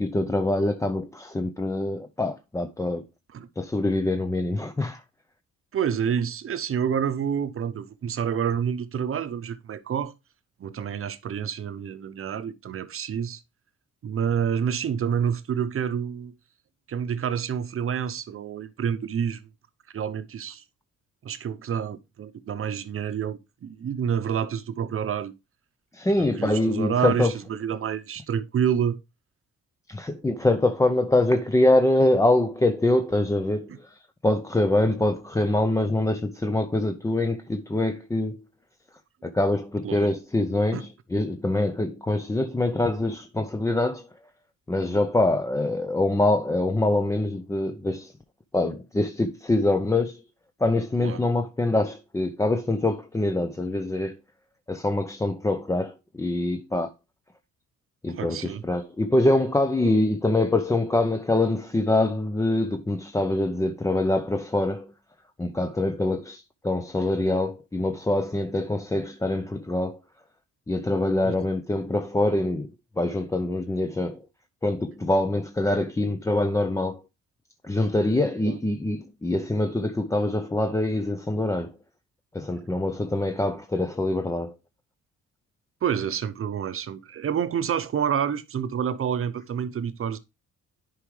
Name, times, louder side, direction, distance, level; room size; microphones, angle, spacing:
voice 1, 0.0-3.0 3.6-5.0 25.9-27.3 29.9-33.9 34.2-38.4 39.2-44.0 44.7-48.1 48.5-50.2 50.6-54.2 54.7-56.9 58.0-64.9 65.4-70.0 70.7-72.7 73.0-74.2 74.6-77.0 77.6-81.7 82.3-84.5, left 2 dB, 10° left, 0.6 m, -24 dB
voice 2, 5.7-10.1 10.6-13.4 14.0-16.3 16.9-19.5 19.9-20.6 21.2-25.3 26.2-29.0 33.7-33.8 39.8-40.1 40.7-40.9 51.0-51.2 58.1-58.6 71.2-71.4 78.4-78.6 85.8-90.2, right 8 dB, 45° right, 0.8 m, -28 dB
10.0 x 4.9 x 3.2 m
cardioid pair, 90°, 30 cm